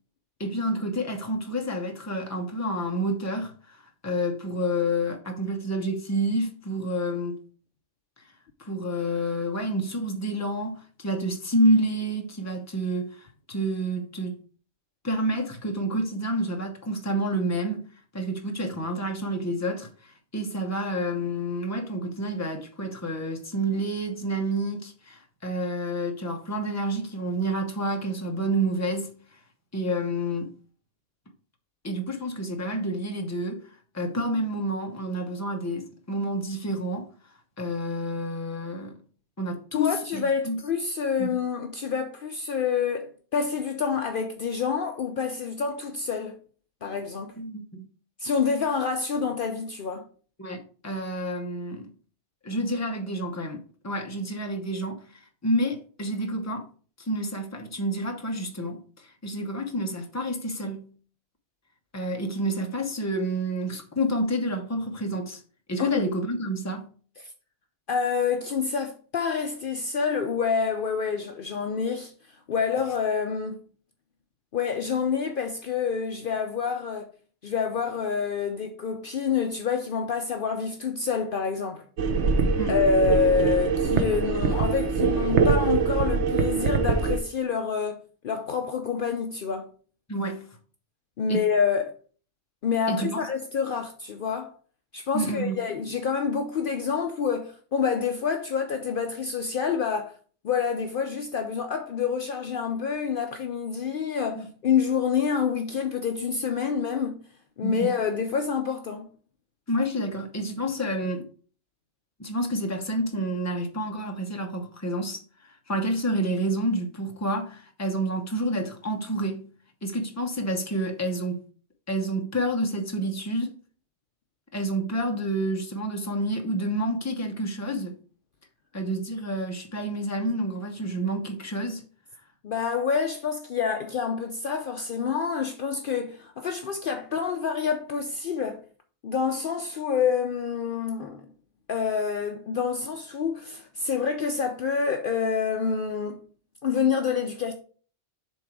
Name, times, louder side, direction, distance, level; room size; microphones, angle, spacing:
voice 1, 0.4-7.4 8.6-14.4 15.0-17.9 18.1-29.4 29.7-30.5 31.8-37.1 37.6-39.0 39.4-40.6 41.2-41.3 47.4-47.9 50.4-51.9 52.4-56.7 57.0-60.9 61.9-65.4 65.7-66.9 82.6-82.8 90.1-90.5 91.3-91.5 92.9-93.2 95.1-95.6 107.6-108.0 109.7-111.3 112.2-119.5 119.8-121.4 121.9-123.5 124.5-128.0 128.7-131.8, right 1 dB, 15° left, 0.8 m, -29 dB
voice 2, 39.7-46.4 46.8-47.3 48.2-50.1 65.8-66.1 67.2-67.3 67.9-72.1 72.5-73.6 74.5-77.1 77.4-81.8 82.7-88.0 88.2-89.7 91.2-91.9 92.6-94.5 94.9-100.1 100.4-107.2 107.6-109.1 132.4-138.6 139.0-141.2 141.7-146.2 146.6-147.5, left 6 dB, 55° left, 0.7 m, -27 dB
sound 1, 82.0-87.2, right 5 dB, 80° right, 1.1 m, -23 dB
7.3 x 3.5 x 4.7 m
omnidirectional pair, 1.2 m